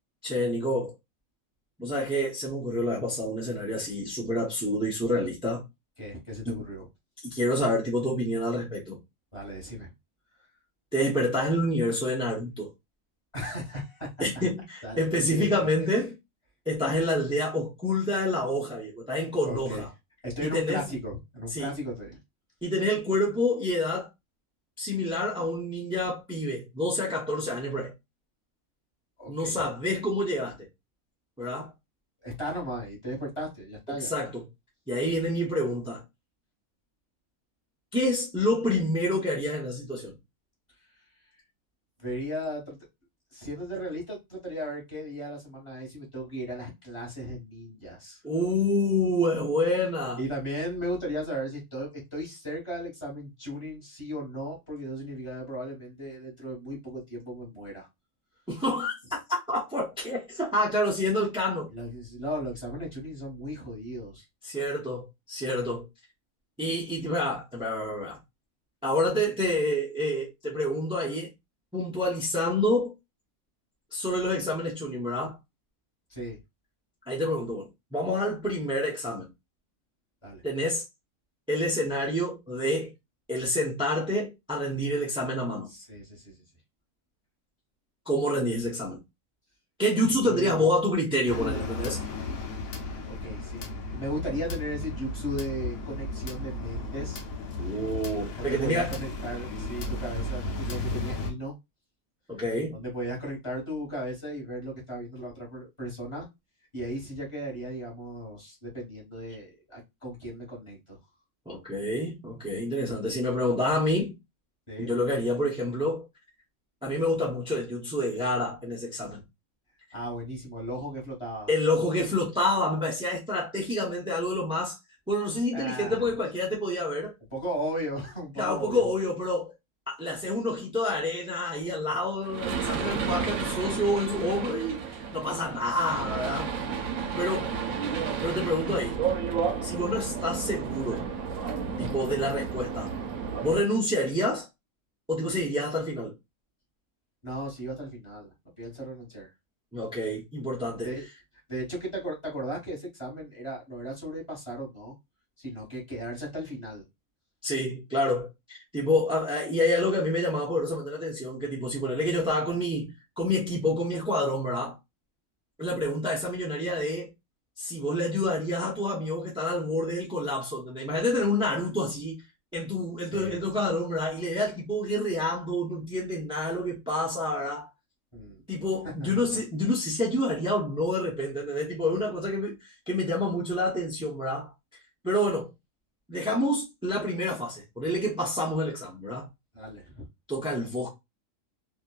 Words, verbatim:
Che, Nico, vos sabés que se me ocurrió la vez pasada un escenario así súper absurdo y surrealista ¿Qué? ¿Qué se te y, ocurrió? y quiero saber tipo tu opinión al respecto. Dale, decime. Te despertás en el universo de Naruto. Dale. Específicamente, estás en la aldea oculta de la hoja, viejo. Estás en Ok. Konoha. Estoy Y en un tenés, clásico. En un sí, clásico estoy. y tenés el cuerpo y edad similar a un ninja pibe, doce a catorce años por ahí. Ok. No sabes cómo llegaste, ¿verdad? Está nomás y te despertaste. Ya está, ya. Exacto. Y ahí viene mi pregunta. ¿Qué es lo primero que harías en esa situación? Vería, trat- siéndote realista, trataría de ver qué día de la semana es y me tengo que ir a las clases de ninjas. Uh, es buena. Y también me gustaría saber si estoy, estoy cerca del examen Chunin, sí o no, porque eso significa que probablemente dentro de muy poco tiempo me muera. ¿Por qué? Ah, claro, siguiendo el canon. Los, no, los exámenes Chunin son muy jodidos. Cierto, cierto. Y, y espera, espera, espera, espera. Ahora te, te, eh, te pregunto ahí, puntualizando sobre los exámenes Chunin, ¿verdad? Sí, Ahí te pregunto, bueno, vamos al primer examen. dale. Tenés el escenario de el sentarte a rendir el examen a mano. Sí, sí, sí, sí, sí. ¿Cómo rendís ese examen? ¿Qué jutsu tendrías vos a tu criterio con él, entendés? Ok, sí. Me gustaría tener ese jutsu de conexión de mentes, Uh, de donde que podías tenía... conectar, sí, tu cabeza, lo que tenía Ino, Ok. donde podías conectar tu cabeza y ver lo que estaba viendo la otra per- persona. Y ahí sí ya quedaría, digamos, dependiendo de a- con quién me conecto. Ok, ok, interesante. Si me preguntas a mí, yo ¿Sí? lo que haría, por ejemplo, a mí me gusta mucho el jutsu de Gaara en ese examen. Ah, buenísimo, el ojo que flotaba. El ojo que flotaba me parecía estratégicamente algo de lo más, bueno, no sé si inteligente porque Ah, cualquiera te podía ver, un poco obvio, un claro, un poco poco obvio. obvio, pero ah, le haces un ojito de arena ahí al lado, le sacas el cuarto a tu socio en su hombro y no pasa nada, ¿verdad? Pero, pero te pregunto ahí, si vos no estás seguro, tipo, de la respuesta, ¿vos renunciarías o tipo seguirías hasta el final? No, sigo hasta el final, no pienso renunciar. Ok, importante. De, de hecho, que te, acor- te acordás que ese examen era, no era sobre pasar o no, sino que quedarse hasta el final. Sí, claro. Tipo, a- a- y hay algo que a mí me llamaba poderosamente la atención, que tipo, si ponerle que yo estaba con mi, con mi equipo, con mi escuadrón, ¿verdad? La pregunta esa millonaria de si vos le ayudarías a tus amigos que están al borde del colapso, ¿entendés? Imagínate tener un Naruto así en tu, en tu, en tu Sí. escuadrón, ¿verdad? Y le ve al tipo guerreando, no entiende nada de lo que pasa, ¿verdad? Mm. Tipo, yo no sé, yo no sé si ayudaría o no de repente, ¿entendés? Tipo, es una cosa que me, que me llama mucho la atención, ¿verdad? Pero bueno, dejamos la primera fase, ponerle que pasamos el examen, ¿verdad? Dale. Toca el bosque.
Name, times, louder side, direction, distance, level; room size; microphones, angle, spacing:
voice 1, 0.2-0.9 1.8-5.6 6.4-6.6 7.2-9.0 10.9-12.7 14.2-16.1 16.7-19.9 20.4-20.8 21.5-21.7 22.6-24.1 24.8-27.9 29.3-30.7 31.4-31.7 34.0-34.4 34.9-36.0 37.9-40.1 48.2-50.2 58.5-59.2 59.5-61.7 64.4-65.8 66.6-68.2 68.8-71.3 71.7-72.9 73.9-75.4 77.1-79.3 80.4-80.8 81.5-82.9 83.3-85.7 88.1-89.0 89.8-92.0 97.6-99.0 102.3-102.8 111.5-114.2 114.8-116.1 116.8-119.2 121.5-124.8 125.1-127.1 128.4-129.5 129.9-136.5 137.2-137.5 138.2-139.0 139.6-141.0 141.8-142.9 143.4-144.5 145.1-146.1 149.7-150.9 157.4-164.8 165.6-167.1 167.6-172.2 172.5-177.7 178.5-184.5 185.0-185.5 186.1-189.3 190.3-190.9, left 1 dB, 10° right, 0.3 m, -28 dB
voice 2, 6.0-6.9 9.3-9.9 13.3-14.5 14.8-15.7 19.4-19.9 20.2-22.2 29.2-29.6 32.2-34.1 42.0-42.8 43.3-48.2 50.2-57.9 61.7-64.2 76.1-76.4 80.2-80.4 85.7-86.4 90.1-90.6 91.3-91.7 93.1-97.2 98.4-101.5 102.7-106.3 106.7-111.0 114.7-114.9 119.9-121.5 125.5-126.0 127.3-128.9 147.2-149.3 150.8-151.0 151.5-154.9 155.4-156.8 173.1-173.4 178.1-178.4 178.8-178.9 189.5-190.1, equal, 20° left, 1.3 m, -36 dB
sound 1, 91.3-101.3, left 2 dB, 75° left, 1.1 m, -34 dB
sound 2, 132.2-143.6, right 6 dB, 75° right, 1.0 m, -32 dB
2.8 x 2.5 x 2.3 m
omnidirectional pair, 1.5 m